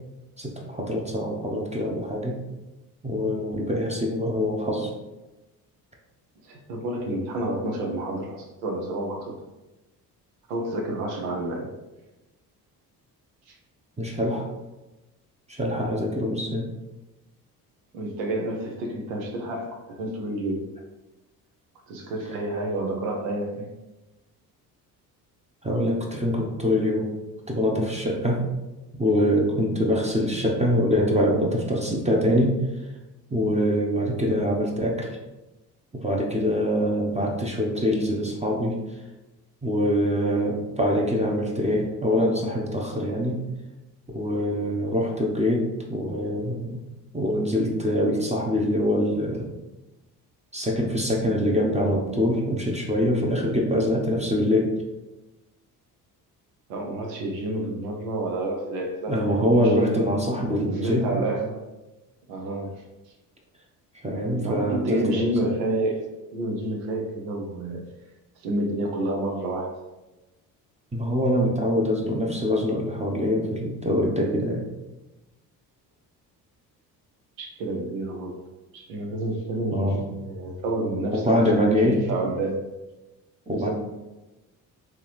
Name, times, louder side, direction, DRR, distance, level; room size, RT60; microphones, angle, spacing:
voice 1, 0.4-2.4 3.0-4.9 14.0-14.5 15.5-16.7 25.6-27.1 27.5-28.5 28.9-32.6 33.3-35.1 35.9-38.8 39.6-43.4 44.1-46.8 47.1-49.5 50.5-54.7 59.1-61.1 64.0-65.3 70.9-74.6 79.7-80.0 81.1-82.0 83.5-83.7, equal, 15° right, -1 dB, 0.8 m, -24 dB
voice 2, 6.4-9.4 10.5-11.7 13.5-13.6 16.2-16.4 17.9-20.6 21.9-23.7 56.7-60.1 60.5-61.6 62.3-62.8 64.3-66.1 66.3-67.9 68.4-69.7 77.4-78.4 78.7-80.0 80.2-82.6 83.5-83.7, right 1 dB, 75° right, 1 dB, 0.8 m, -29 dB
3.5 x 3.1 x 3.1 m, 1.0 s
hypercardioid pair, 50°, 48 cm